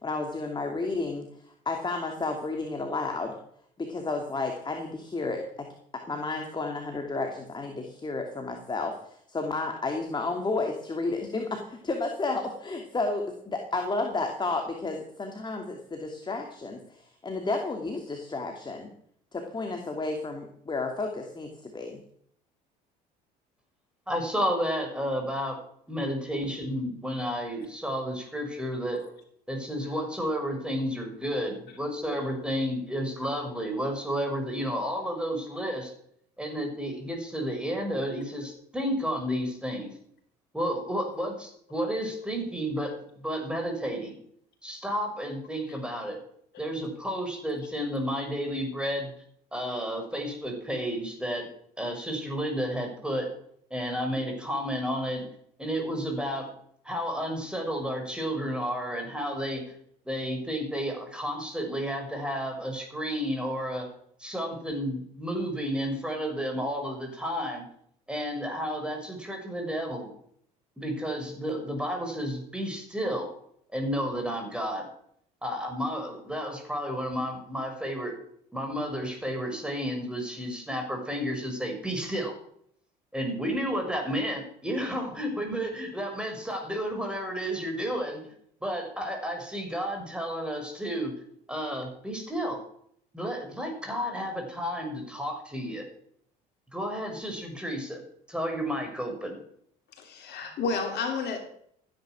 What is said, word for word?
when I was doing my reading, I found myself reading it aloud because I was like, I need to hear it. I, my mind's going in a hundred directions. I need to hear it for myself. So my, I use my own voice to read it to, my, to myself. So th- I love that thought because sometimes it's the distractions. And the devil uses distraction to point us away from where our focus needs to be. I saw that uh, about meditation when I saw the scripture that, that says, whatsoever things are good, whatsoever thing is lovely, whatsoever, the, you know, all of those lists. And that he gets to the end of it, he says, think on these things. Well, what, what's, what is thinking but, but meditating? Stop and think about it. There's a post that's in the My Daily Bread uh, Facebook page that uh, Sister Linda had put, and I made a comment on it, and it was about how unsettled our children are and how they they think they constantly have to have a screen or a something moving in front of them all of the time, and how that's a trick of the devil, because the, the Bible says, be still and know that I'm God. Uh, my, that was probably one of my, my favorite, my mother's favorite sayings was she'd snap her fingers and say, be still. And we knew what that meant, you know, we, that meant stop doing whatever it is you're doing. But I, I see God telling us to uh, be still. Let, let God have a time to talk to you. Go ahead, Sister Teresa. It's all your mic open. Well, I want to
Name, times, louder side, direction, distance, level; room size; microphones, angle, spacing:
voice 1, 0.0-1.3 1.6-3.4 3.8-5.7 5.9-18.9 19.3-22.0, left 3 dB, 20° left, 2.8 m, -32 dB
voice 2, 24.1-25.6 25.9-29.0 29.5-35.9 36.4-39.9 40.5-42.9 43.2-44.2 44.6-46.2 46.6-49.1 49.5-51.4 51.8-53.3 53.7-55.3 55.6-56.5 56.8-59.6 60.0-63.9 64.2-67.7 68.1-70.1 70.8-73.3 73.7-74.9 75.4-78.2 78.5-82.3 83.1-88.2 88.6-91.1 91.5-92.6 93.1-95.8 96.7-98.0 98.3-99.4, equal, 5° right, 6.6 m, -31 dB
voice 3, 100.0-101.4, left 4 dB, 55° left, 3.2 m, -31 dB
14.5 x 10.5 x 6.4 m
hypercardioid pair, 70°, 20 cm